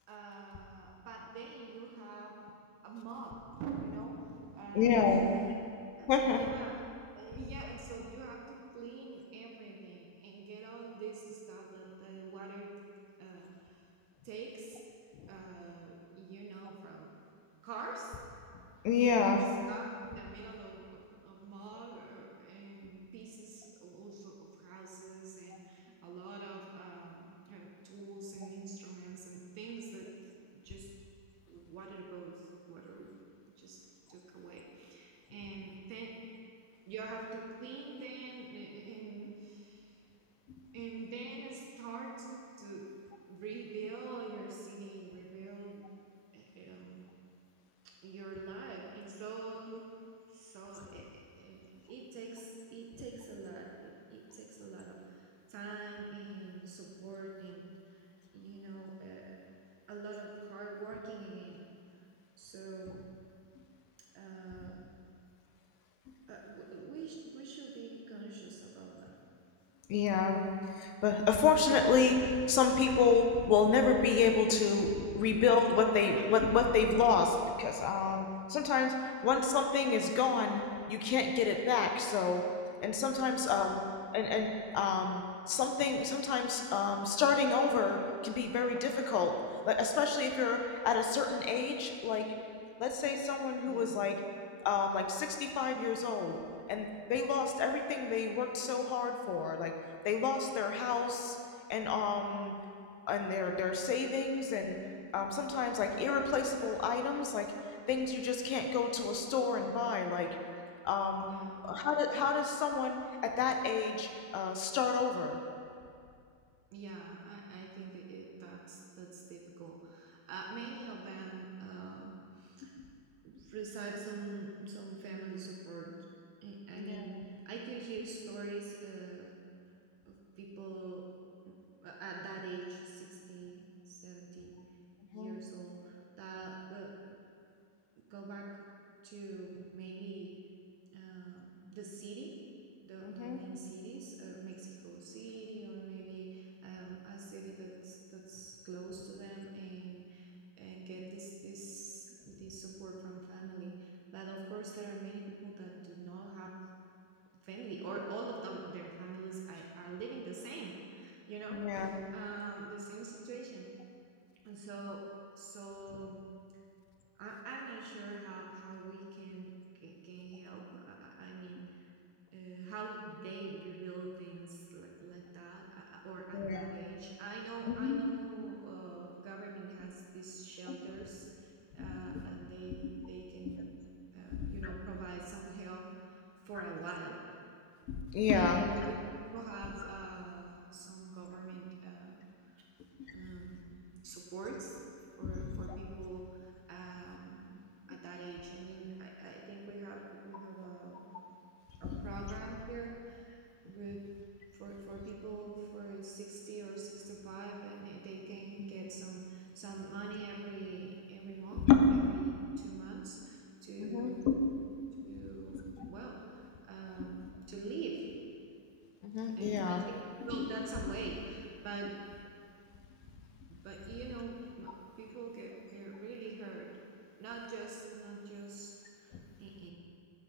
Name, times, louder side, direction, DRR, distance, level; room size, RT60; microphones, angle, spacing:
voice 1, 0.1-2.5 2.8-5.4 6.0-6.7 7.1-12.8 13.2-13.9 14.2-14.8 15.3-17.1 17.6-18.2 19.0-30.9 31.5-33.1 33.6-33.8 34.1-36.2 36.9-40.0 40.7-42.8 43.3-45.9 46.3-47.1 47.8-49.9 50.3-58.1 58.3-59.4 59.9-61.7 62.4-62.9 64.1-64.8 66.3-69.1 83.3-83.6 93.7-94.0 111.2-111.6 116.7-122.7 123.2-126.0 126.4-129.4 130.1-131.0 131.5-131.6 131.8-134.5 135.1-137.2 138.1-138.7 139.0-140.4 140.9-142.3 142.8-156.5 157.4-163.7 164.4-165.0 165.4-166.2 167.2-169.5 169.8-171.9 172.3-183.7 184.1-187.2 188.3-188.9 189.3-192.2 192.5-192.6 193.1-194.8 195.2-197.6 197.9-201.0 201.8-203.4 203.6-204.0 204.5-214.3 215.0-218.3 219.2-222.0 223.0-223.2 223.5-224.7 225.0-226.7 227.2-228.7 229.0-229.7, right 4 dB, 85° right, -1 dB, 2.8 m, -46 dB
voice 2, 4.8-5.2 6.1-6.4 15.2-15.3 18.8-19.4 69.9-70.4 70.7-80.6 80.9-82.4 82.8-83.8 84.1-84.5 84.7-85.2 85.5-92.3 92.8-94.2 94.6-96.4 96.7-99.7 100.1-101.4 101.7-102.5 103.1-104.8 105.1-107.5 107.9-110.3 110.8-111.2 111.7-115.4 126.8-127.0 135.1-135.4 143.0-143.4 161.5-161.9 176.3-176.6 177.7-178.0 181.8-182.2 183.5-183.6 184.3-184.7 187.9-188.6 195.2-195.3 211.6-211.8 213.8-214.4 215.0-215.1 215.8-215.9 219.0-219.8 220.4-220.5 229.1-229.2, left 5 dB, 80° left, 5 dB, 2.3 m, -30 dB
10.5 x 7.9 x 5.0 m, 2.4 s
omnidirectional pair, 4.3 m